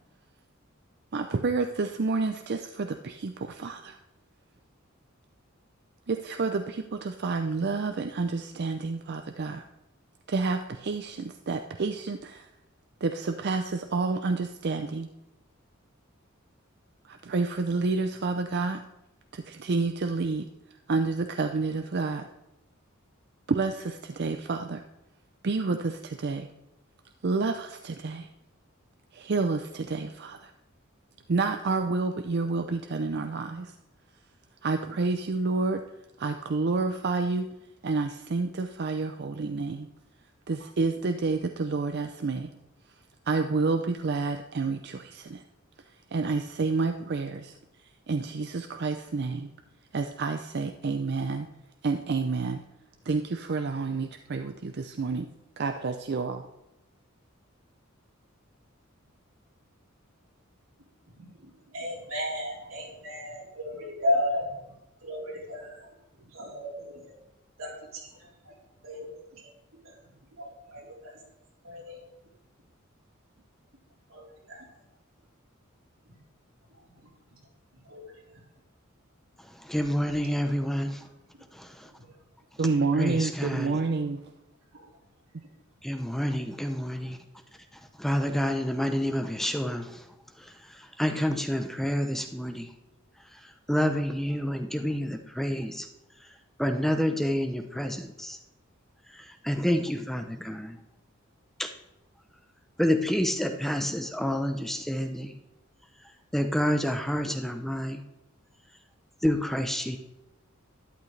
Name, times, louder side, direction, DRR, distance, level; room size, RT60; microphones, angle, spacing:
voice 1, 1.1-4.0 6.1-9.6 10.3-12.5 13.0-15.1 17.1-18.8 19.3-20.5 20.9-22.3 23.5-24.8 25.4-26.5 27.2-28.3 29.1-30.5 31.3-33.7 34.6-35.8 36.2-37.5 37.8-39.9 40.5-42.5 43.3-45.4 46.1-47.5 48.1-49.5 49.9-51.5 51.8-52.6 53.1-55.3 55.6-56.4 82.6-84.2, right 3 dB, 55° right, 7 dB, 0.5 m, -29 dB
voice 2, 61.7-64.6 65.0-65.9 66.3-67.1 67.6-68.5 68.8-69.5 70.4-71.1 71.6-72.0 74.1-74.6 77.9-78.0 82.0-82.1 84.7-84.9, left 1 dB, 90° right, -3 dB, 3.8 m, -34 dB
voice 3, 79.4-81.1 81.5-81.9 83.0-83.8 85.8-87.2 88.0-90.1 90.4-92.7 93.3-95.9 96.6-98.4 99.1-100.8 101.6-101.7 102.8-105.3 106.3-108.0 109.2-110.0, equal, ahead, 6 dB, 0.6 m, -29 dB
12.0 x 11.0 x 3.3 m, 0.93 s
head